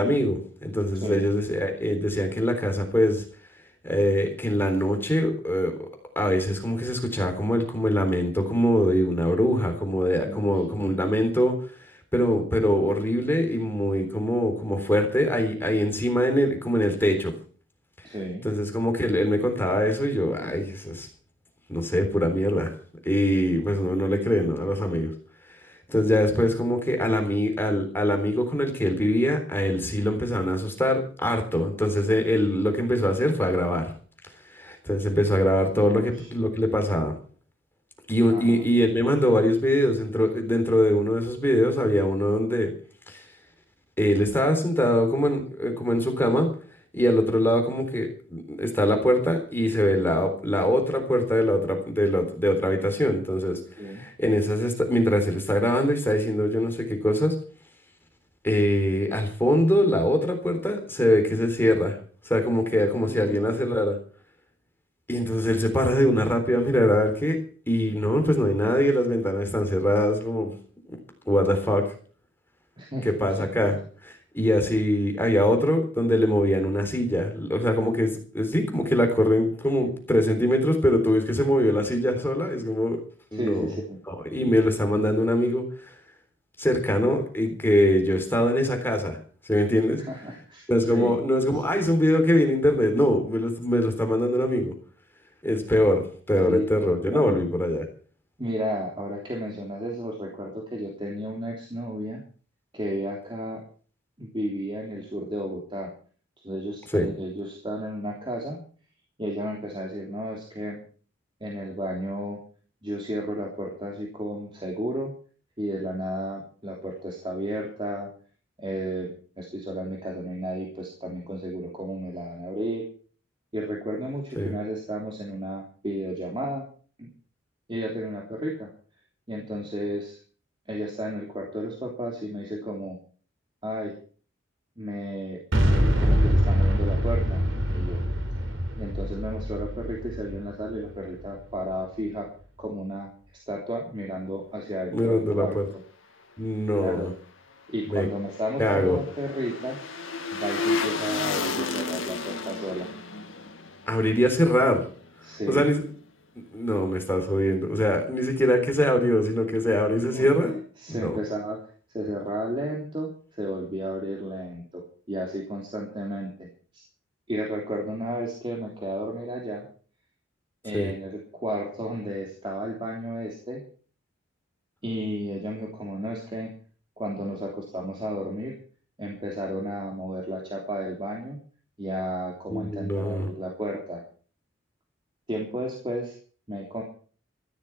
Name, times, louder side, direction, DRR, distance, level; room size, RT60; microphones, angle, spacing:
voice 1, 0.0-3.2 3.8-5.9 6.2-11.6 12.1-17.3 18.4-21.1 21.7-22.7 23.1-25.1 25.9-33.9 34.5-37.2 38.1-42.7 43.1-43.2 44.0-46.5 46.9-53.6 53.9-57.3 58.4-62.0 62.3-64.0 65.1-67.4 67.7-70.5 71.3-71.9 73.0-73.8 74.0-83.0 83.3-83.7 84.1-85.7 86.6-89.2 89.5-90.0 90.7-94.7 95.4-97.9 106.9-107.1 124.4-124.5 144.9-145.7 146.4-147.1 147.9-148.1 148.6-149.0 153.9-154.8 155.5-155.8 156.5-160.6 160.9-161.2 170.7-170.9 182.5-183.3, equal, 10° left, 4 dB, 3.7 m, -23 dB
voice 2, 18.0-18.5 35.8-36.3 38.3-38.6 53.8-54.0 62.9-63.5 72.8-73.5 83.3-84.0 89.9-91.2 96.0-96.1 96.4-96.6 97.1-97.4 98.4-102.2 102.7-103.6 104.2-105.9 106.4-108.6 109.2-110.8 111.4-112.4 112.8-115.1 115.6-118.1 118.6-122.9 123.5-126.7 127.0-127.1 127.7-128.7 129.3-130.2 130.7-133.0 133.6-134.0 134.8-135.4 135.7-138.0 138.8-142.3 142.6-143.1 143.5-145.8 146.7-147.1 147.7-149.8 150.3-152.9 155.2-155.6 160.0-160.3 160.8-161.6 161.9-166.8 167.3-169.6 170.6-173.6 174.8-176.5 177.0-178.5 179.0-181.4 181.8-184.0 185.3-186.1 186.5-186.8, equal, 25° right, -1 dB, 3.2 m, -33 dB
Boom, 135.5-141.4, equal, 75° right, 3.6 m, -24 dB
sound 1, 147.9-155.1 155.4-155.5, left 3 dB, 80° left, 2.0 m, -32 dB
15.0 x 12.5 x 5.9 m, 0.42 s
head